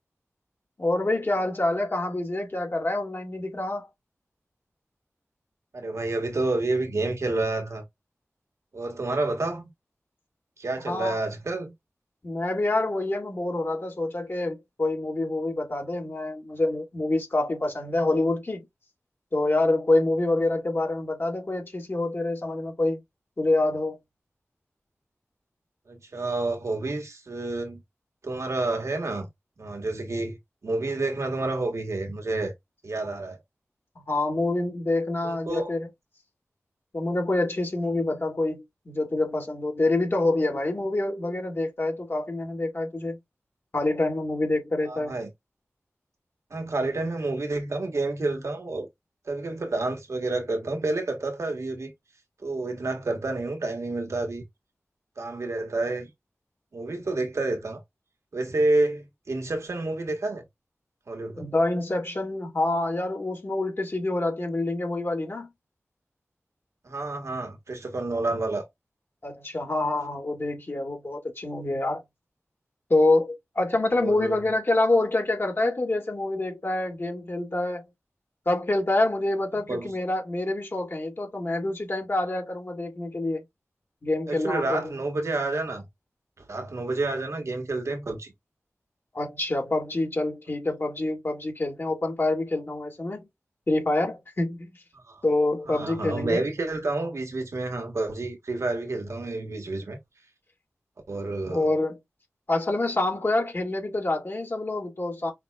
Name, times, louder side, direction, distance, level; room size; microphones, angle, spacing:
voice 1, 0.8-3.9 10.8-11.2 12.2-18.7 19.3-23.0 23.4-24.0 34.0-35.9 36.9-43.2 43.7-45.2 61.4-65.5 69.2-72.0 72.9-77.8 78.5-83.4 84.0-84.9 89.1-93.3 93.7-94.8 95.2-96.4 101.5-102.0 102.5-105.3, left 2 dB, 50° left, 2.0 m, -26 dB
voice 2, 5.7-7.8 8.7-9.7 10.6-11.7 25.9-27.8 28.2-29.3 29.6-30.4 30.6-32.5 32.8-33.4 35.2-35.7 44.8-45.3 46.5-48.9 49.2-51.9 52.4-54.4 55.2-56.1 56.7-57.8 58.3-60.4 61.1-61.5 66.8-68.6 74.0-74.4 79.5-79.9 84.3-85.8 86.4-88.3 94.9-95.2 95.7-100.0 101.1-101.7, right 2 dB, 80° right, 1.6 m, -29 dB
5.7 x 3.0 x 2.3 m
wide cardioid pair, 50°, 5 cm